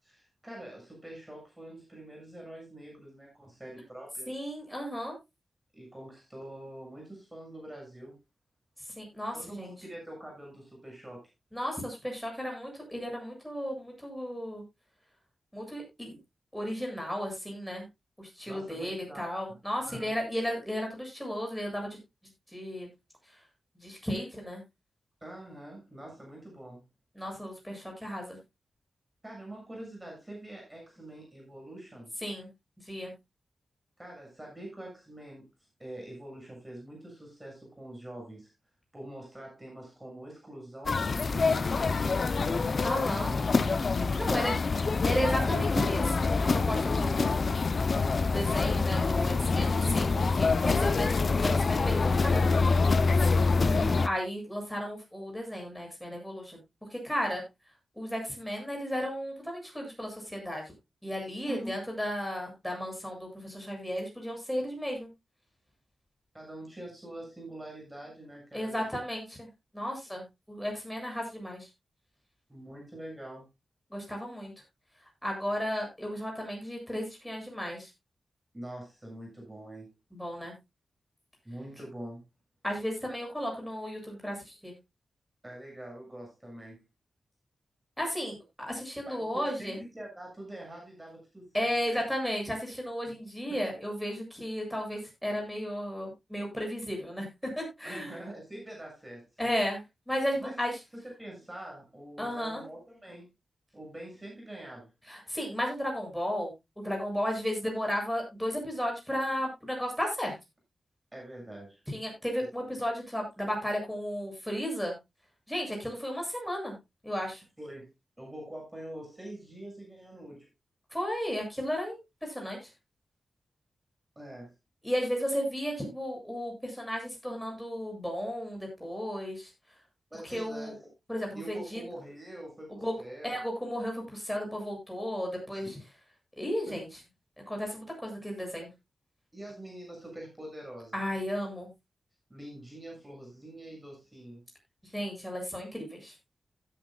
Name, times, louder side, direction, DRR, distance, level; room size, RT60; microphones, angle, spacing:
voice 1, 0.0-4.3 5.7-8.2 9.3-11.2 18.5-19.3 19.8-20.1 25.2-26.8 29.2-32.1 34.0-35.4 35.8-38.5 38.9-42.6 44.0-44.7 48.5-49.3 53.6-54.0 61.5-61.7 66.3-68.8 72.5-73.4 78.5-79.9 81.4-82.2 85.4-86.8 89.1-92.0 93.1-93.2 93.5-93.6 97.8-99.5 100.4-100.6 101.2-103.3 103.7-104.9 111.1-111.8 117.6-117.9 118.2-120.5 124.2-124.5 130.1-130.8 131.3-133.4 135.5-135.6 136.7-136.8 139.3-141.0 142.3-144.4, right 1 dB, 15° right, -1 dB, 7.1 m, -45 dB
voice 2, 4.3-5.2 9.0-9.7 11.5-14.6 15.5-16.2 16.5-17.9 18.2-22.0 22.5-22.9 23.8-24.6 27.2-28.4 32.2-32.5 32.8-33.1 42.8-43.3 44.2-44.5 45.0-46.2 46.5-47.5 48.3-52.8 54.0-56.6 56.9-57.4 57.9-60.7 61.0-65.1 68.5-69.5 69.7-71.7 73.9-74.5 75.2-77.9 80.1-80.5 82.6-84.7 88.0-89.8 91.5-97.3 97.6-98.1 99.4-99.8 100.1-100.8 102.2-102.6 105.1-110.3 111.9-115.0 115.5-116.8 117.0-117.4 120.9-122.7 124.8-129.5 130.2-130.7 131.1-131.8 132.7-133.0 133.2-135.7 136.4-136.9 137.5-138.7 140.9-141.7 144.9-146.1, equal, 5° left, 1 dB, 7.7 m, -34 dB
sound 1, 40.8-54.1, left 4 dB, 55° left, 0.7 m, -26 dB
16.0 x 10.0 x 2.4 m, 0.23 s
cardioid pair, 70°, 0 cm